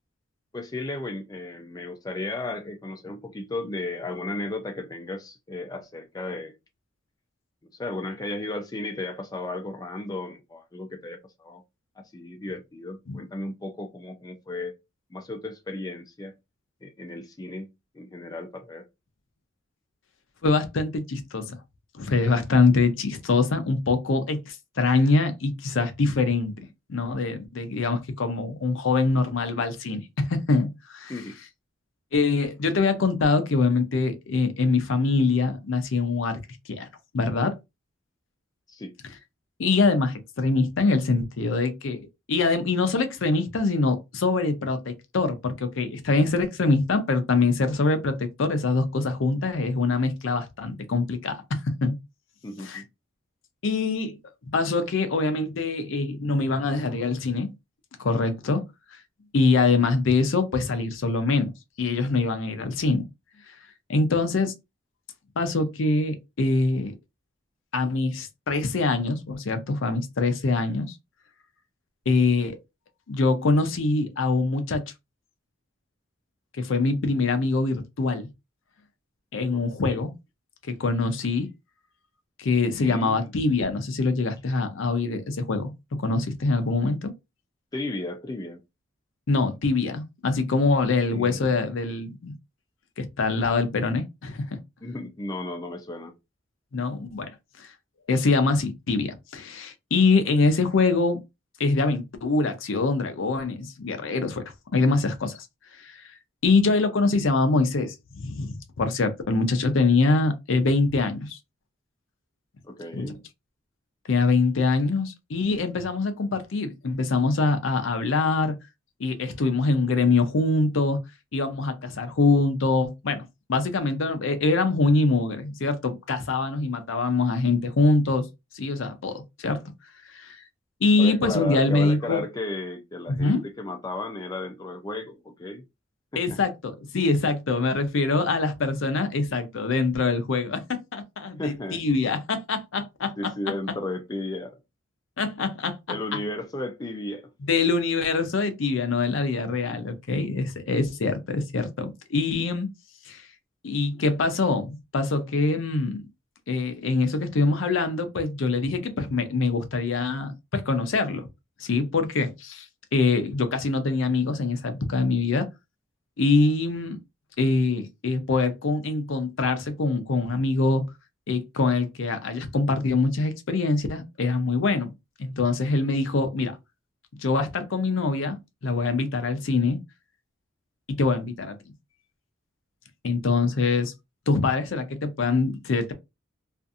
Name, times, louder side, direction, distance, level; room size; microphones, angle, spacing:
voice 1, 0.5-6.6 7.7-11.6 12.1-14.7 15.1-16.3 16.8-17.7 17.9-18.8 31.1-31.4 38.7-38.9 52.4-52.9 79.5-80.0 82.8-83.2 87.7-88.6 91.1-91.5 93.3-93.6 94.8-96.1 112.6-113.2 131.0-135.6 136.1-136.4 141.4-141.8 143.2-144.6 145.9-147.3, left 2 dB, 20° left, 0.4 m, -34 dB
voice 2, 20.4-21.6 21.9-26.5 26.9-31.2 32.1-36.4 36.7-36.9 37.1-37.6 39.6-42.0 42.3-52.0 52.6-52.8 53.6-54.2 54.5-57.5 58.0-58.6 59.3-61.5 61.8-63.0 63.9-64.5 65.4-66.9 67.7-70.9 72.1-72.6 73.1-74.9 76.6-78.3 79.3-80.1 80.7-81.5 82.4-85.7 86.0-87.1 89.3-92.3 93.0-94.6 96.7-97.7 98.1-101.2 101.6-105.4 105.8-106.0 106.4-111.4 112.9-113.1 114.1-118.6 119.0-121.0 121.3-128.3 128.5-129.6 130.1-130.4 130.8-132.2 133.1-133.4 136.2-143.3 145.2-145.8 147.4-152.7 153.1-153.2 153.6-156.0 156.5-161.3 161.6-162.7 162.9-165.5 166.2-167.0 167.4-170.8 171.3-174.9 175.2-176.6 177.2-178.4 178.6-179.8 180.9-181.6 183.0-183.9 184.3-185.9, left 3 dB, 75° left, 0.5 m, -24 dB
2.6 x 2.5 x 2.4 m
head